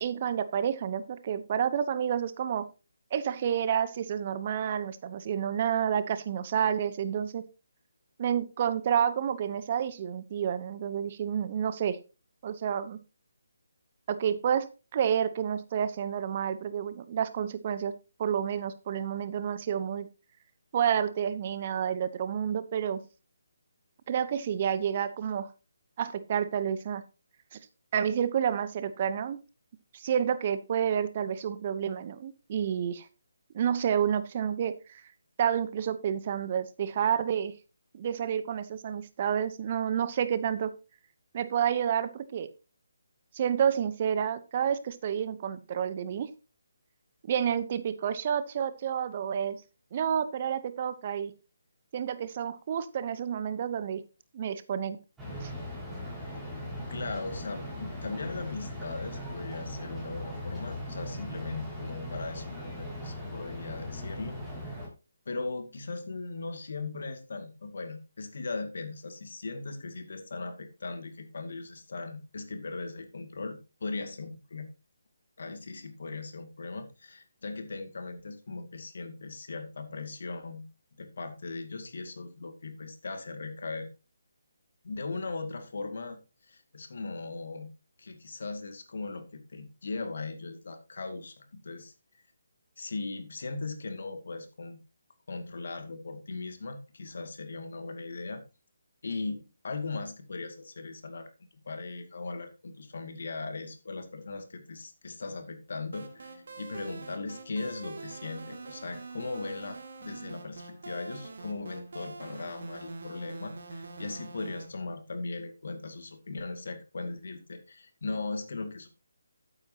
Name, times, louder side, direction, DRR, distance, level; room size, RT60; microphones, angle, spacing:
voice 1, 0.0-2.7 3.1-7.4 8.2-12.0 12.4-13.0 14.1-17.9 18.2-20.1 20.7-23.0 24.1-25.5 26.0-27.0 27.5-27.6 27.9-29.4 29.9-33.1 33.5-35.0 35.4-37.5 37.9-40.7 41.3-42.5 43.3-46.3 47.2-49.6 49.9-51.3 51.9-54.0 54.3-55.0 55.4-55.5, right 8 dB, 40° right, 13 dB, 0.8 m, -29 dB
sound 1, 55.2-64.9, left 1 dB, 5° right, 6.3 m, -39 dB
voice 2, 56.9-64.4 65.3-74.7 75.4-80.6 81.0-83.9 84.8-86.2 86.5-87.7 88.0-91.9 92.8-94.8 95.3-98.4 99.0-101.3 101.6-118.9, left 3 dB, 60° left, 7 dB, 2.2 m, -38 dB
sound 2, 105.9-114.7, right 3 dB, 60° right, 2.4 m, -44 dB
12.5 x 9.1 x 2.9 m, 0.30 s
figure-of-eight pair, 150°, 0 cm